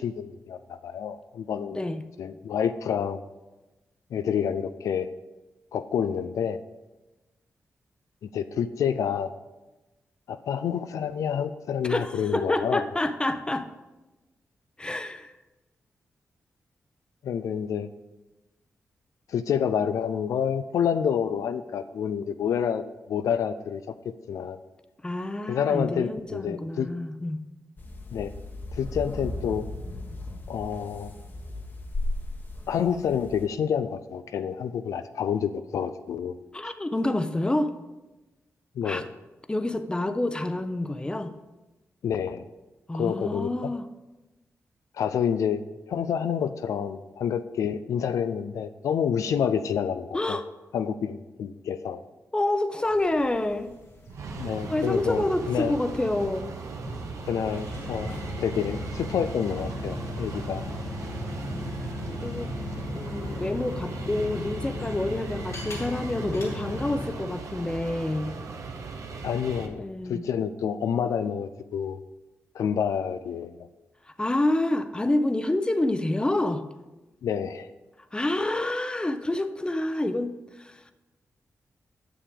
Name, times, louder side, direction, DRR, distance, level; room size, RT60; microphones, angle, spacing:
voice 1, 0.0-1.8 2.2-3.2 4.1-5.1 5.7-6.6 8.2-9.3 10.3-12.8 17.2-17.9 19.3-22.8 23.1-24.6 25.5-26.9 28.1-28.3 28.7-29.6 30.5-31.1 32.7-36.4 38.8-39.0 42.0-42.5 42.9-43.5 44.9-45.6 45.9-50.4 50.7-52.0 54.4-55.7 57.2-60.6 69.2-72.0 72.5-73.7 77.2-77.7, left 8 dB, 85° left, 11 dB, 0.4 m, -28 dB
voice 2, 11.8-13.7 14.8-15.3 25.0-27.4 36.5-37.7 38.8-39.0 39.5-41.3 42.9-43.9 50.1-50.5 52.3-53.7 54.6-56.5 62.1-62.5 62.9-68.3 69.8-70.2 74.1-76.6 78.1-80.9, left 1 dB, 15° left, 10 dB, 0.7 m, -28 dB
sound 1, 27.8-33.5, left 1 dB, 40° left, 1.1 m, -36 dB
sound 2, 52.8-67.1, left 2 dB, 65° left, 2.5 m, -37 dB
sound 3, 54.1-69.7, right 4 dB, 75° right, 0.9 m, -38 dB
10.0 x 6.8 x 3.6 m, 1.1 s
cardioid pair, 60°, 5 cm